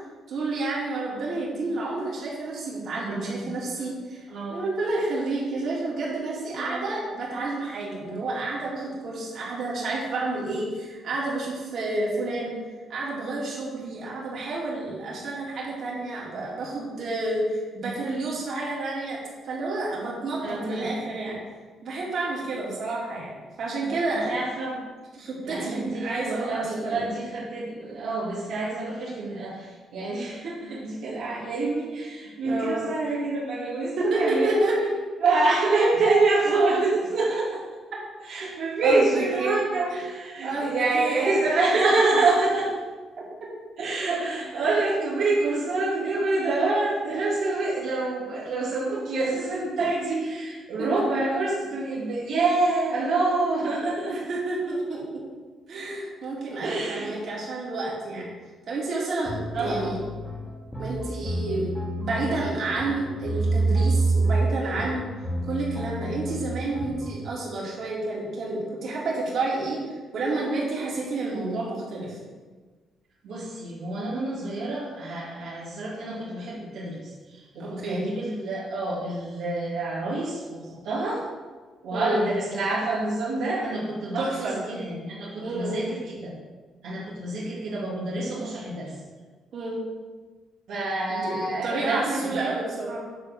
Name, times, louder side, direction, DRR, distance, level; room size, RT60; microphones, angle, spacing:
voice 1, 0.3-4.2 4.5-12.5 12.9-19.2 19.4-21.4 21.8-23.3 23.6-24.3 25.2-27.1 32.4-32.9 34.0-34.9 38.8-39.6 39.9-40.1 40.4-41.4 50.8-51.2 54.1-55.2 55.7-58.3 58.7-60.0 60.8-61.7 62.0-65.0 65.4-69.8 70.1-72.2 77.6-78.0 81.9-82.2 84.1-84.6 85.4-85.8 89.5-89.8 91.1-93.0, right 2 dB, 60° right, -5 dB, 3.1 m, -30 dB
voice 2, 3.0-3.9 4.3-4.6 6.6-6.9 20.4-20.9 23.8-24.8 25.4-34.5 35.2-37.6 38.2-42.7 43.8-54.1 56.6-57.1 59.5-60.0 73.2-81.2 81.8-86.3 86.8-88.9 90.7-92.5, right 3 dB, 80° right, -8 dB, 2.4 m, -27 dB
sound 1, 59.2-67.1, right 2 dB, 10° left, 1.7 m, -27 dB
9.3 x 4.1 x 6.9 m, 1.4 s
cardioid pair, 90°, 0 cm